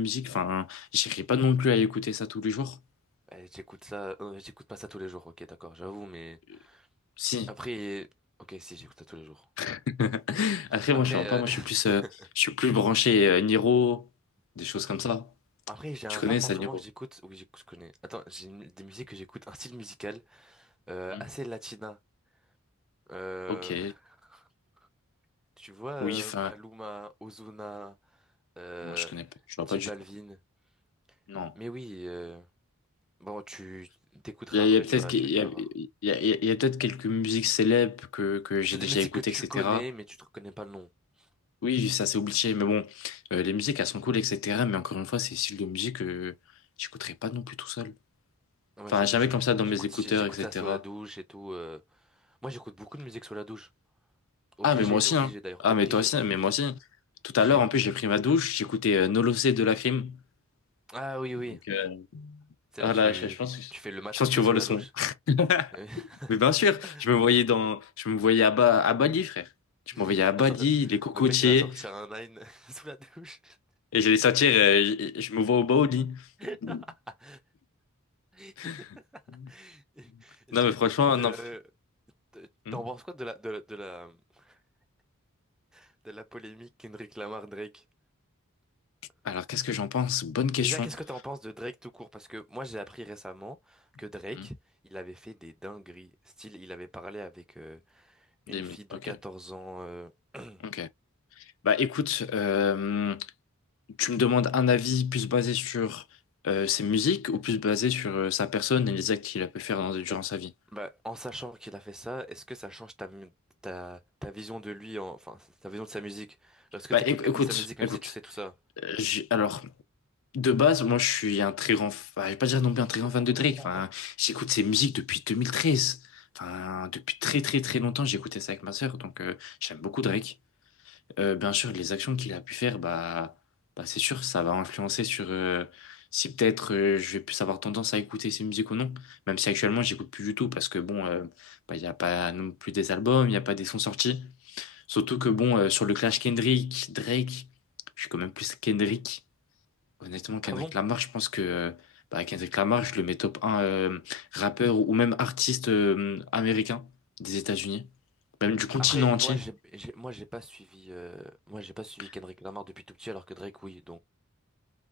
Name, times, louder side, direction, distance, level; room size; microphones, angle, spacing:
voice 1, 0.0-2.8 7.2-7.5 9.6-12.0 12.4-14.1 14.6-15.3 16.1-16.8 21.1-21.2 23.5-23.9 26.0-26.5 28.8-29.2 29.6-29.9 31.3-31.5 34.5-39.8 41.6-46.3 46.8-47.9 48.9-50.8 54.6-55.3 55.6-56.8 57.2-60.2 61.7-62.4 62.8-63.7 64.1-65.7 66.3-69.5 70.0-71.7 73.9-76.2 76.6-76.8 78.6-78.9 79.4-79.5 80.5-81.4 82.7-82.8 89.3-90.9 94.4-94.5 98.5-99.0 100.6-100.9 101.6-103.3 104.0-106.0 106.4-110.5 116.9-118.0 118.8-119.7 120.3-130.3 131.2-133.3 133.8-147.4 148.0-149.2 150.0-151.8 152.1-156.9 157.2-157.9 158.4-159.4, left 7 dB, 60° left, 0.4 m, -27 dB
voice 2, 3.3-6.9 7.5-8.1 8.5-9.5 10.9-12.1 15.7-22.0 23.1-24.5 25.6-28.0 28.6-29.1 29.6-30.4 31.6-32.5 33.2-35.1 35.4-35.6 38.6-40.9 48.8-53.7 54.6-56.5 57.3-57.6 60.9-61.6 62.7-63.4 63.7-64.9 65.7-66.4 66.8-67.0 69.9-73.6 76.4-77.4 78.3-79.0 79.5-80.6 81.2-81.6 82.3-84.6 85.7-87.8 90.6-94.6 94.8-100.6 110.1-110.2 110.7-113.3 113.6-118.5 123.1-123.8 150.4-150.7 158.8-164.0, equal, 5° right, 0.4 m, -41 dB
3.5 x 2.3 x 2.4 m
head